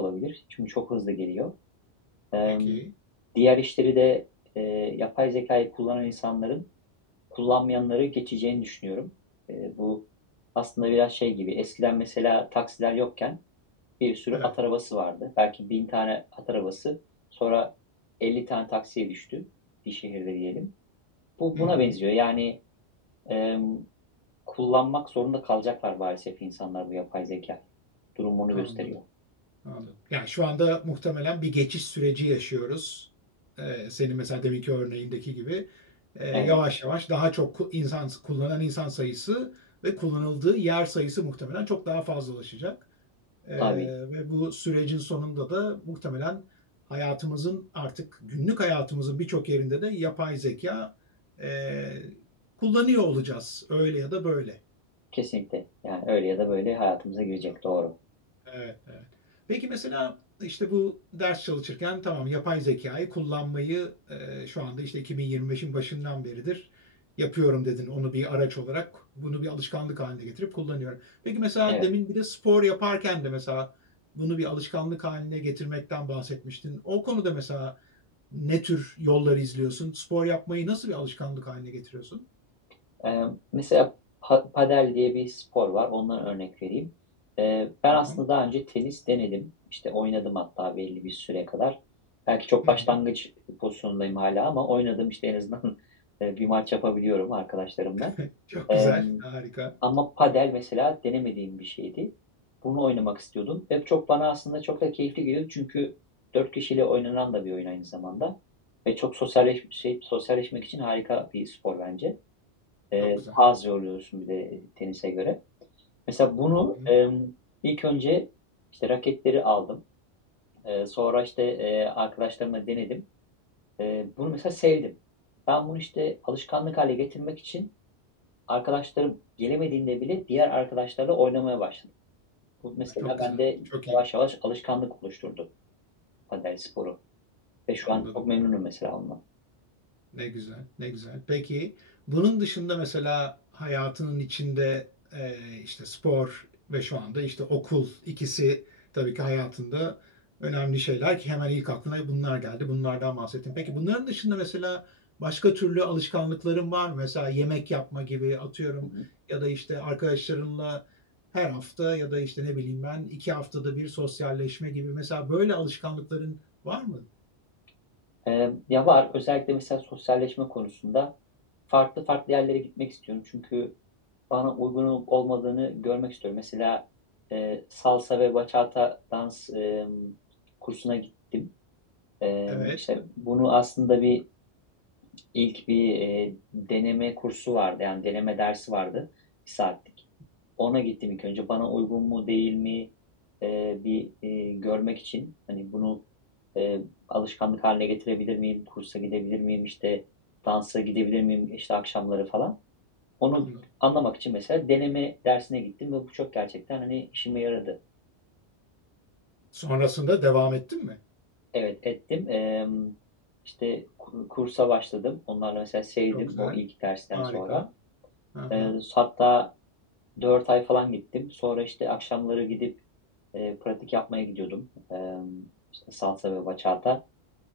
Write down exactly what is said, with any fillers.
olabilir. Çünkü çok hızlı geliyor. Emm, Peki. diğer işleri de, eee, yapay zekâyı kullanan insanların kullanmayanları geçeceğini düşünüyorum. Eee, bu aslında biraz şey gibi, eskiden mesela taksiler yokken bir sürü Evet. at arabası vardı. Belki bin tane at arabası, sonra elli tane taksiye düştü, bir şehirde diyelim. Bu Hı buna hı. benziyor. Yani, emm, kullanmak zorunda kalacaklar maalesef insanlar bu yapay zekâyı. Durum bunu gösteriyor. Anladım, anladım. Yani, şu anda muhtemelen bir geçiş süreci yaşıyoruz. Eee, senin mesela deminki örneğindeki gibi. Eee, Evet. yavaş yavaş daha çok ku insan s kullanan insan sayısı ve kullanıldığı yer sayısı muhtemelen çok daha fazlalaşacak. Tabii. Eee, ve bu sürecin sonunda da muhtemelen hayatımızın artık günlük hayatımızın birçok yerinde de yapay zekâ, eee, kullanıyor olacağız öyle ya da böyle. Kesinlikle. Yani, öyle ya da böyle hayatımıza girecek. Doğru. Evet, evet. Peki, mesela, işte, bu ders çalışırken tamam, yapay zekâyı kullanmayı, eee, şu anda, işte, iki bin yirmi beşin başından beridir yapıyorum dedin. Onu bir araç olarak, bunu bir alışkanlık hâline getirip kullanıyorum. Peki, mesela Evet. demin bir de spor yaparken de mesela bunu bir alışkanlık hâline getirmekten bahsetmiştin. O konuda mesela ne tür yollar izliyorsun? Spor yapmayı nasıl bir alışkanlık hâline getiriyorsun? Emm, mesela pa padel diye bir spor var, ondan örnek vereyim. Eee, ben Tamam. aslında daha önce tenis denedim. İşte, oynadım hatta belli bir süre kadar. Belki çok Hı hı. başlangıç pozisyonundayım hâlâ ama oynadım, işte, en azından, eee, bir maç yapabiliyorum arkadaşlarımla. Çok güzel, Emm, harika. ama padel mesela denemediğim bir şeydi. Bunu oynamak istiyordum ve çok bana aslında çok da keyifli geliyordu çünkü dört kişiyle oynanan da bir oyun aynı zamanda ve çok sosyalleş şey, sosyalleşmek için harika bir spor bence. Çok Eee, güzel. daha az yoruluyorsun bir de, eee, tenise göre. Mesela Hı bunu, hı. emm, ilk önce, işte, raketleri aldım. Eee, sonra, işte, eee, arkadaşlarımla denedim. Eee, bunu mesela sevdim. Ben bunu, işte, alışkanlık hâle getirmek için arkadaşlarım gelemediğinde bile diğer arkadaşlarla oynamaya başladım. Bu mesela Çok güzel, bende çok iyi. yavaş yavaş alışkanlık oluşturdu padel sporu ve şu an çok Anladım. memnunum mesela ondan. Ne güzel, ne güzel. Peki, bunun dışında mesela hayatının içinde, eee, işte, spor ve şu anda, işte, okul ikisi tabii ki hayatında önemli şeyler ki hemen ilk aklına bunlar geldi, bunlardan bahsettin. Peki, bunların dışında mesela başka türlü alışkanlıkların var mı? Mesela yemek yapma gibi Hı atıyorum hı. ya da, işte, arkadaşlarınla her hafta ya da, işte, ne bileyim ben, iki haftada bir sosyalleşme gibi mesela böyle alışkanlıkların var mı? Emm, ya, var. Özellikle mesela sosyalleşme konusunda farklı farklı yerlere gitmek istiyorum. Çünkü bana uygun olup olmadığını görmek istiyorum. Mesela, eee, salsa ve bachata dans, emm, kursuna gittim. Emm, Evet. işte, bunu aslında bir ilk bir, eee, deneme kursu vardı, yani deneme dersi vardı, bir saatlik. Ona gittim ilk önce. Bana uygun mu değil mi, eee, bir, eee, görmek için. Hani, bunu, eee, alışkanlık hâline getirebilir miyim, kursa gidebilir miyim, işte, dansa gidebilir miyim, işte, akşamları falan. Onu Anladım. anlamak için mesela deneme dersine gittim ve bu çok gerçekten, hani, işime yaradı. Sonrasında devam ettin mi? Evet, ettim. Emm, işte, ku kursa başladım. Onlarla mesela Çok sevdim o güzel, ilk dersten sonra. harika. Hı hı. Eee, s hatta dört ay falan gittim. Sonra, işte, akşamları gidip, eee, pratik yapmaya gidiyordum. Emm, işte, salsa ve bachata.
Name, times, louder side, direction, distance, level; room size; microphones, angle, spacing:
voice 1, 0.0-1.5 2.3-2.8 3.3-4.2 4.6-6.6 7.3-9.1 9.5-10.0 10.6-13.4 14.0-16.9 17.4-17.7 18.2-19.4 19.9-20.7 21.4-22.5 23.3-23.9 24.5-27.6 28.2-29.0 36.3-36.6 43.6-43.9 55.1-57.9 71.7-71.8 83.0-83.9 84.2-86.9 87.4-89.5 89.8-91.7 92.3-93.3 93.6-95.7 96.2-98.1 98.7-99.2 99.8-102.1 102.6-105.9 106.3-108.3 108.9-112.1 112.9-115.4 116.1-117.3 117.6-118.2 118.8-119.8 120.6-123.0 123.8-124.9 125.5-127.7 128.5-131.8 132.6-135.4 136.3-136.9 137.7-139.2 158.9-159.0 168.3-171.1 171.7-173.7 174.3-176.8 177.3-180.1 180.6-181.5 182.2-184.2 185.3-189.0 189.5-189.7 190.6-192.9 193.4-196.0 196.6-200.0 200.4-202.5 203.2-203.5 203.8-207.8 211.5-212.9 213.6-217.6 218.5-219.5 220.2-222.7 223.3-224.6 224.9-225.5 225.9-227.0, left 4 dB, 50° left, 0.5 m, -26 dB
voice 2, 2.4-2.9 14.3-14.5 21.5-22.0 28.5-28.9 29.6-33.0 33.6-35.8 36.1-42.8 43.5-46.4 46.9-50.9 51.4-52.1 52.6-54.6 58.5-59.1 59.5-66.7 67.2-73.7 74.1-77.7 78.3-82.2 88.0-88.2 92.6-92.9 98.2-99.7 113.0-113.3 116.8-116.9 133.0-133.4 133.7-134.0 138.0-138.1 140.1-144.9 145.1-146.4 146.7-148.6 148.9-149.9 150.4-154.8 155.2-158.9 159.3-160.8 161.3-166.3 166.6-167.0 182.5-182.8 203.4-203.6 209.5-211.0 216.1-216.6 217.1-217.7 218.3-218.7, left 1 dB, 25° right, 0.4 m, -28 dB
2.4 x 2.1 x 2.6 m
omnidirectional pair, 1.1 m